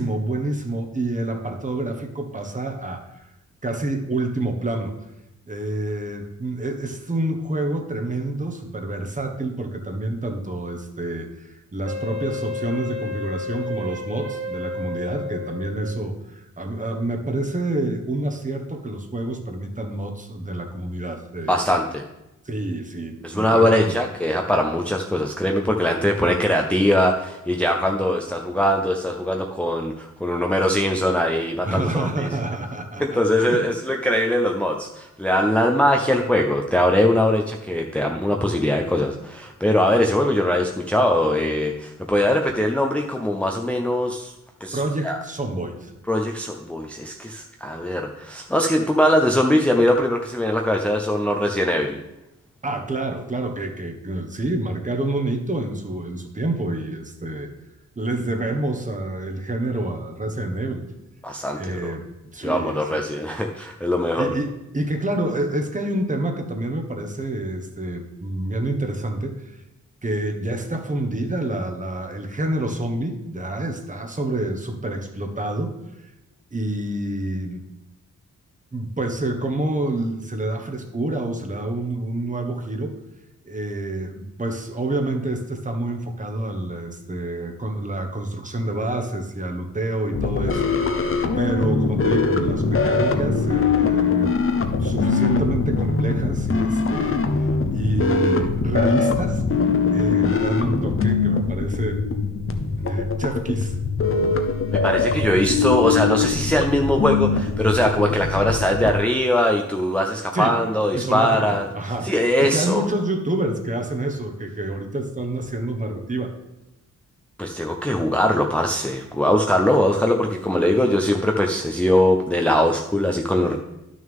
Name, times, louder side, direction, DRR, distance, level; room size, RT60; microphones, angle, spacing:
voice 1, 0.0-3.3 3.6-5.0 5.5-21.7 22.5-24.0 31.7-33.6 44.7-45.9 52.6-57.5 58.0-60.8 61.5-62.1 62.3-63.1 64.1-69.5 70.0-75.8 76.0-76.1 76.5-77.7 78.7-82.9 83.4-97.2 97.7-99.4 99.9-102.0 102.8-103.8 110.3-110.6 110.9-112.1 112.4-116.3, right 1 dB, 25° right, 5 dB, 1.2 m, -27 dB
Wind instrument woodwind instrument, 11.8-16.1, left 3 dB, 50° right, 2.8 m, -32 dB
voice 2, 21.5-22.0 23.2-32.3 33.0-44.3 44.6-45.2 46.1-52.0 61.2-61.9 62.4-64.3 104.7-111.7 112.0-112.9 117.4-123.6, left 1 dB, 5° left, 1 dB, 0.6 m, -21 dB
sound 1, 90.1-108.9, left 4 dB, 40° left, 0.8 m, -22 dB
11.0 x 6.4 x 3.6 m, 0.92 s
cardioid pair, 85°, 32 cm